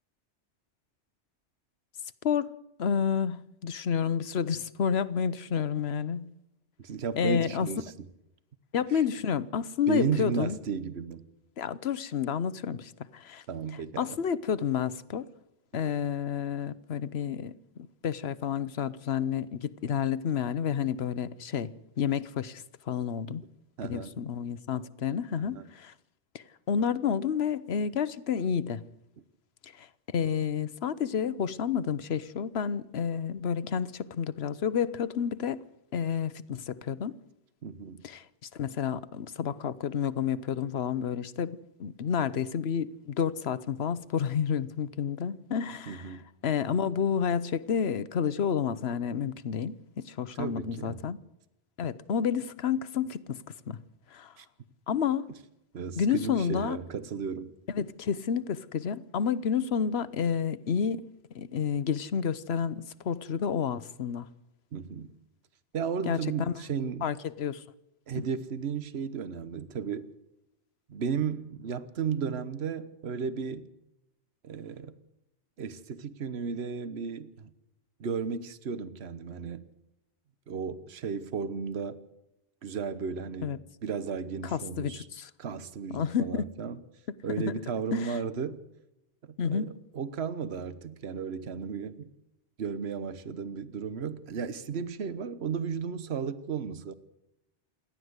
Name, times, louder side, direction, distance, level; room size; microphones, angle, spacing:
voice 1, 2.8-6.3 7.2-7.7 8.7-10.6 11.6-13.4 14.0-15.3 15.7-21.7 22.0-23.4 23.8-25.9 26.3-28.8 29.6-35.6 35.9-37.2 38.0-38.2 38.5-46.1 46.4-51.2 51.8-53.4 53.7-53.8 54.1-54.3 54.9-55.3 56.0-56.8 57.7-64.3 66.1-66.5 67.0-67.6 83.4-83.6 84.5-85.3 85.9-86.4 87.4-87.5 87.9-88.2 89.4-89.7, left 7 dB, 65° left, 1.1 m, -30 dB
voice 2, 6.8-8.1 8.9-9.0 9.9-11.2 13.5-14.1 23.8-24.1 25.5-25.7 37.6-38.0 45.9-46.3 50.3-51.0 54.4-54.5 55.7-57.5 64.7-65.1 65.7-67.1 68.1-70.1 70.9-73.7 74.4-75.0 75.6-77.5 78.0-79.7 80.5-82.0 82.6-85.1 85.4-86.8 87.2-88.6 89.2-92.1 92.6-96.9, right 6 dB, 65° right, 1.3 m, -34 dB
28.0 x 12.0 x 8.1 m
omnidirectional pair, 1.2 m